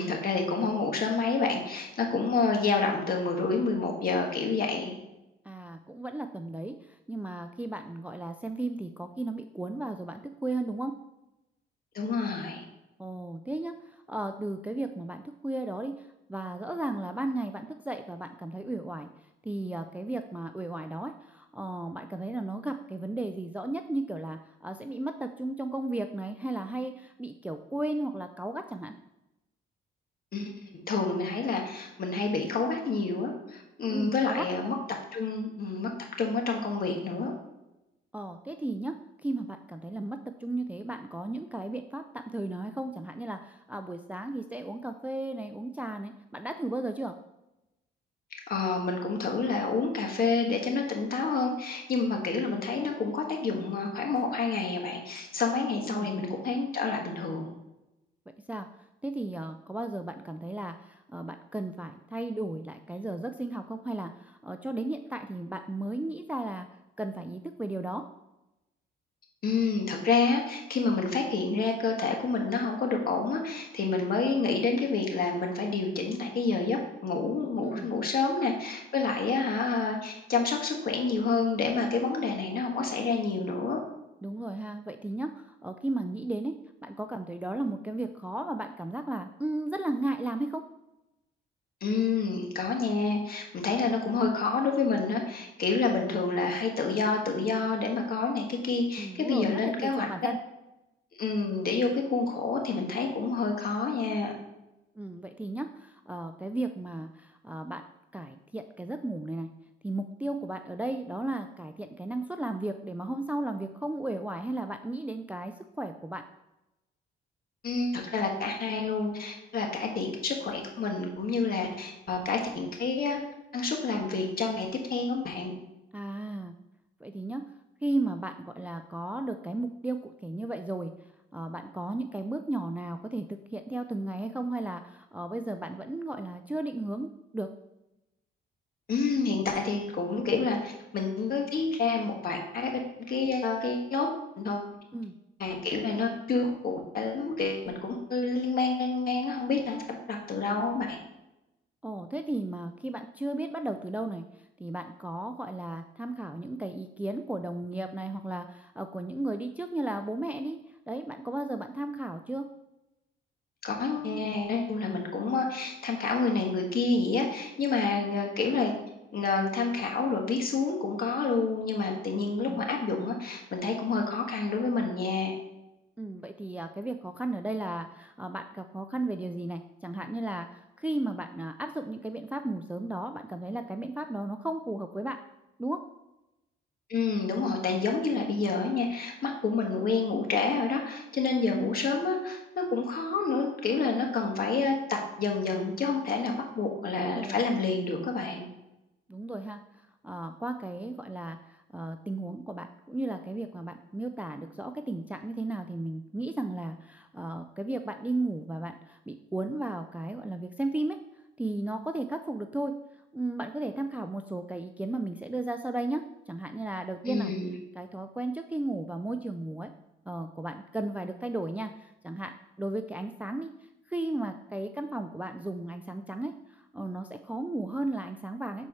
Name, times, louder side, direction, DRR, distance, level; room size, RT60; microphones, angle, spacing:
voice 1, 0.0-5.0 11.9-12.6 30.3-34.7 35.1-35.9 36.2-37.3 48.5-57.5 69.4-83.8 91.8-100.1 101.2-104.3 117.6-123.2 123.5-125.5 138.9-142.8 143.1-144.1 144.4-144.8 145.4-151.0 163.6-168.7 169.1-175.3 186.9-198.5 217.1-217.6, left 4 dB, 50° left, 1 dB, 1.4 m, -29 dB
voice 2, 5.4-11.0 13.0-19.1 19.4-28.9 33.9-34.5 38.1-39.0 39.2-47.2 55.9-56.1 58.5-58.7 59.0-66.7 67.0-68.0 77.6-77.9 84.2-90.6 99.0-100.4 105.0-107.8 108.1-109.5 109.8-116.2 125.9-126.5 127.0-127.5 127.8-130.9 131.3-137.5 144.9-145.1 151.8-154.2 154.6-160.6 160.9-162.5 172.5-172.6 176.0-185.2 185.6-185.8 191.5-191.7 197.1-197.4 199.1-199.6 200.0-211.0 211.4-212.8 213.1-217.3 217.8-219.7 220.1-223.5 223.9-228.7, right 2 dB, 5° right, 6 dB, 0.3 m, -35 dB
6.2 x 4.4 x 4.1 m, 0.93 s
cardioid pair, 90°, 20 cm